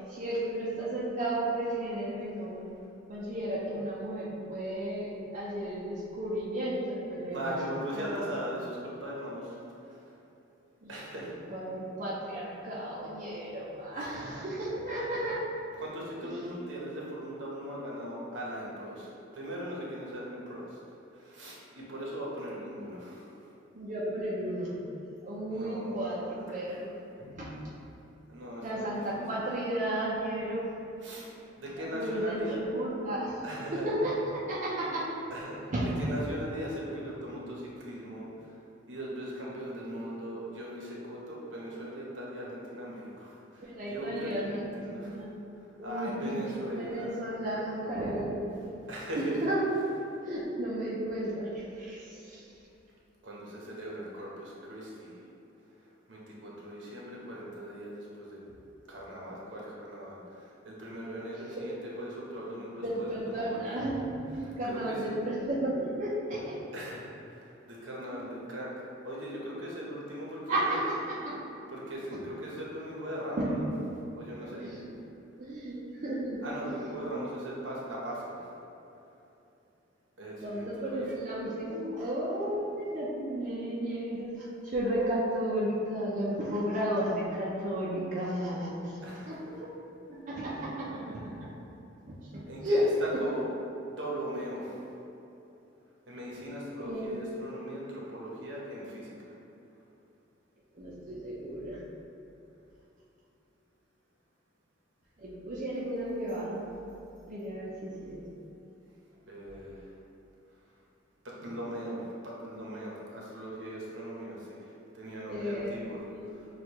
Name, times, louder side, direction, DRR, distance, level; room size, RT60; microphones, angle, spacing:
voice 1, 0.1-2.6 3.1-7.6 8.0-8.1 10.8-15.4 16.2-16.5 23.7-24.8 25.2-27.5 28.6-30.7 31.8-33.4 33.7-35.3 35.7-35.9 43.6-45.3 45.8-48.5 49.4-49.6 50.2-52.4 61.6-61.7 62.8-66.6 68.1-68.2 70.5-70.8 71.1-71.3 72.1-72.2 73.4-73.6 74.6-74.8 75.4-77.1 80.4-89.0 89.3-89.7 90.1-91.5 92.1-93.4 96.8-97.2 100.7-101.8 105.2-106.6 107.2-108.3 115.3-115.9 116.2-116.4, right 1 dB, 40° right, -7 dB, 0.6 m, -33 dB
voice 2, 7.3-9.6 9.8-10.0 10.9-11.4 13.9-14.2 15.8-20.8 21.1-23.3 25.5-26.6 28.3-29.4 31.0-31.3 31.5-32.6 33.4-33.9 35.3-35.6 36.0-38.2 38.9-45.2 45.8-47.2 48.9-49.4 53.2-55.2 56.1-58.4 58.9-63.6 64.4-65.0 66.7-68.7 69.0-70.8 71.7-73.7 74.1-74.7 76.4-78.5 80.2-81.0 81.5-82.0 89.0-89.4 92.5-93.5 94.0-94.8 96.1-99.3 109.3-109.8 111.2-116.5, equal, 75° right, -4 dB, 0.9 m, -39 dB
6.3 x 2.4 x 2.9 m, 2.8 s
head